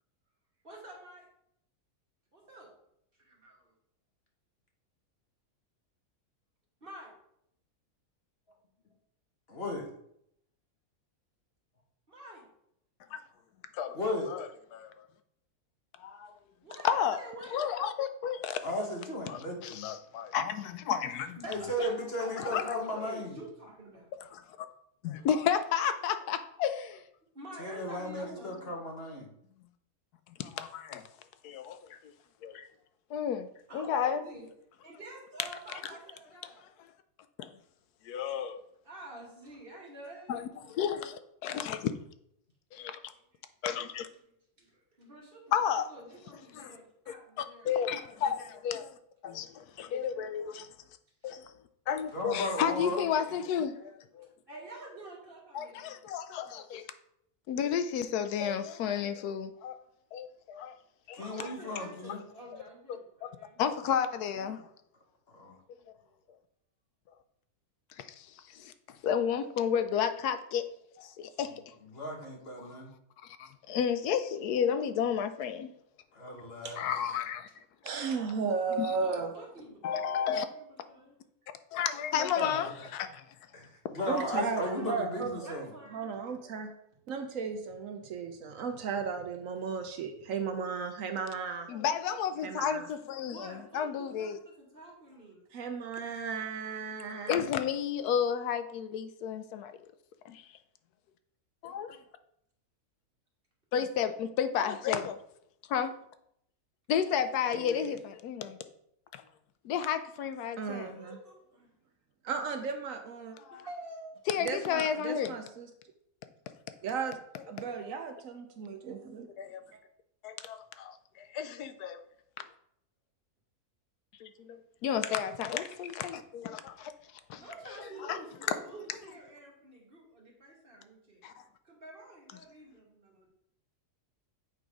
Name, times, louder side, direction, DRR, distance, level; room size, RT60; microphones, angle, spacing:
voice 1, 0.6-1.3 2.3-2.7 3.2-3.7 6.8-7.1 12.1-12.5 16.6-17.6 21.4-24.1 27.3-28.8 33.7-34.5 34.8-36.6 38.8-40.8 43.1-44.0 44.6-48.2 49.7-50.2 50.6-50.7 51.2-51.3 51.9-52.1 53.1-53.2 53.7-55.9 59.7-59.9 60.2-60.6 61.2-63.7 65.4-66.1 78.9-81.2 84.6-85.1 85.4-86.2 93.2-95.5 110.9-111.7 113.5-114.2 125.7-125.8 127.4-131.2 131.6-133.3, right 1 dB, 35° right, -2 dB, 1.9 m, -48 dB
voice 2, 9.5-9.9 13.9-14.4 18.6-19.9 21.5-23.3 27.6-29.3 52.1-53.0 61.1-62.2 65.3-65.5 71.8-72.9 76.1-76.8 82.3-82.7 83.5-85.7, left 1 dB, 45° left, 0 dB, 1.3 m, -35 dB
voice 3, 14.3-15.0 16.0-16.3 16.8-17.2 17.5-18.6 19.3-21.4 22.5-22.6 25.0-27.0 30.4-31.0 31.4-32.0 32.4-32.7 33.1-34.2 37.4-37.5 38.1-38.6 40.3-40.4 40.7-41.9 42.7-43.0 43.6-44.1 45.5-45.8 46.6-46.7 47.1-47.2 47.6-49.0 49.2-50.7 51.2-51.5 51.9-54.3 55.5-56.9 57.5-59.8 60.1-60.8 61.1-61.2 63.6-64.7 68.0-68.7 69.0-70.7 71.0-71.5 72.6-72.7 73.4-75.7 76.8-77.5 78.8-78.9 79.8-80.5 81.7-83.2 91.7-94.4 97.3-99.7 100.2-100.4 101.6-102.0 103.7-105.2 105.7-105.9 106.9-108.6 109.1-109.2 109.6-110.9 113.5-113.6 114.3-115.3 119.4-119.6 120.2-122.0 124.2-126.9 127.3-127.4 128.1-128.2 131.2-131.3, left 8 dB, 90° left, 10 dB, 1.1 m, -32 dB
voice 4, 77.8-79.3 84.1-85.4 85.9-86.7 87.1-91.7 92.4-92.9 95.5-97.4 107.5-108.0 110.6-111.2 112.2-113.4 114.4-115.7 116.8-117.2 117.5-119.3 119.7-119.8, right 5 dB, 65° right, 6 dB, 1.0 m, -35 dB
7.9 x 3.9 x 4.8 m, 0.74 s
omnidirectional pair, 1.6 m